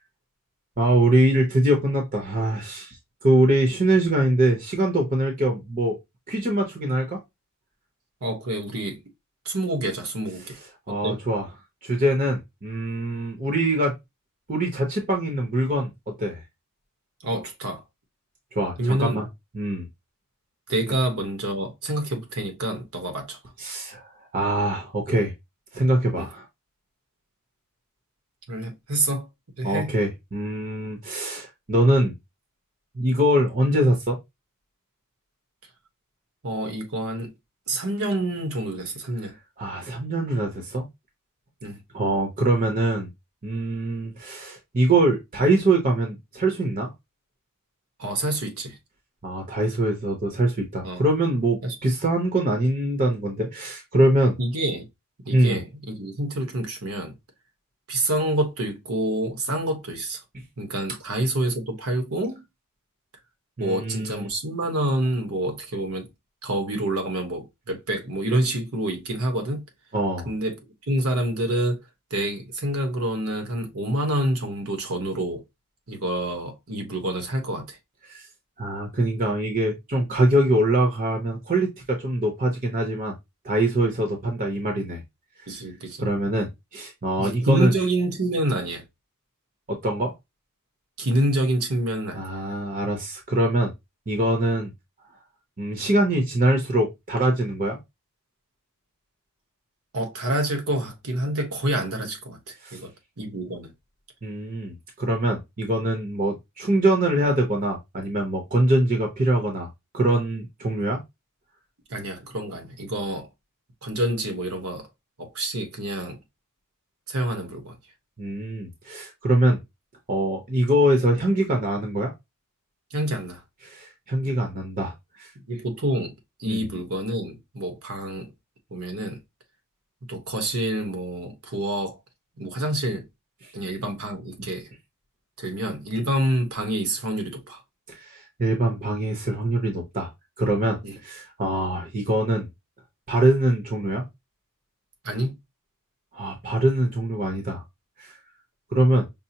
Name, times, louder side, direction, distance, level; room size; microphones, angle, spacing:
voice 1, 0.8-3.0 3.2-6.0 6.3-7.2 10.9-11.5 11.8-13.9 14.5-16.4 18.5-19.3 19.5-19.9 23.6-25.3 25.7-26.4 29.6-32.1 32.9-34.2 39.6-40.9 41.9-43.1 43.4-46.9 49.2-54.3 55.3-55.6 63.6-64.3 69.9-70.3 78.1-78.3 78.6-83.1 83.4-85.0 86.0-87.8 89.7-90.1 92.1-93.7 94.1-94.7 95.6-97.8 102.6-102.8 104.2-109.7 109.9-111.0 118.2-119.6 120.1-122.1 123.6-125.3 126.5-126.6 137.9-140.1 140.4-142.5 143.1-144.0 146.1-147.6 148.0-148.1 148.7-149.0, right 1 dB, 40° right, 0.8 m, -23 dB
voice 2, 8.2-9.0 9.4-10.6 10.9-11.2 17.2-17.8 18.8-19.2 20.7-23.4 26.1-26.3 28.5-29.3 29.6-29.9 36.4-37.3 37.7-39.3 41.6-41.8 48.0-48.8 50.8-51.0 51.6-51.7 54.4-54.9 55.2-57.1 57.9-60.2 60.6-62.4 63.6-66.1 66.4-69.7 70.2-70.6 70.9-71.8 72.1-75.4 75.9-77.8 85.5-86.1 87.2-88.8 91.0-92.2 99.9-103.7 111.9-113.3 113.8-114.9 115.2-116.2 117.1-117.8 122.9-123.4 125.5-128.3 128.7-129.2 130.1-132.0 132.4-133.0 133.5-134.7 135.4-137.6 140.8-141.0 145.0-145.3 147.3-147.4, right 1 dB, 70° right, 1.1 m, -27 dB
5.4 x 2.0 x 2.8 m
head